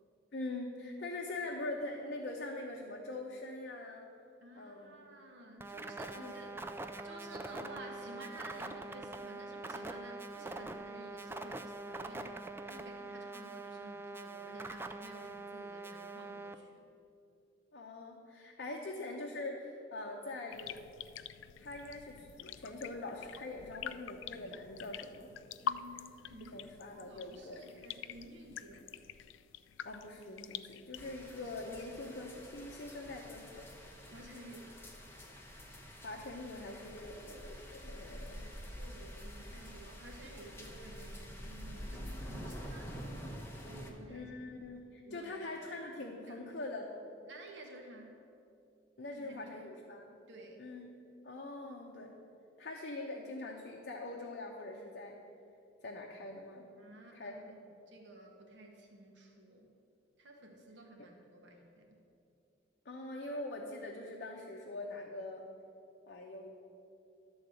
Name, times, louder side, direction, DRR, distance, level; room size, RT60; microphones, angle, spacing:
voice 1, 0.3-4.1 4.5-5.0 6.1-6.4 17.7-20.8 21.6-25.3 26.5-27.6 29.8-33.7 36.0-38.4 44.1-46.9 49.0-50.2 50.6-50.9 51.2-52.1 52.6-55.2 55.8-56.7 57.1-57.3 57.7-57.9 61.0-61.1 62.8-65.4 66.1-66.5, left 2 dB, 60° left, 0 dB, 0.8 m, -43 dB
voice 2, 4.4-6.5 6.8-16.8 25.6-26.7 27.0-28.9 34.0-34.8 38.7-42.9 43.6-44.7 45.1-45.3 46.0-46.4 47.3-48.2 49.1-49.5 50.3-50.7 56.8-59.7 60.2-62.0, right 1 dB, 70° right, 1 dB, 1.1 m, -53 dB
sound 1, 5.6-16.5, right 2 dB, 10° right, 0.3 m, -44 dB
sound 2, 20.5-31.0, left 8 dB, 90° left, 0.3 m, -46 dB
sound 3, 30.9-43.9, equal, 15° left, 1.0 m, -47 dB
11.5 x 3.9 x 7.6 m, 2.6 s
head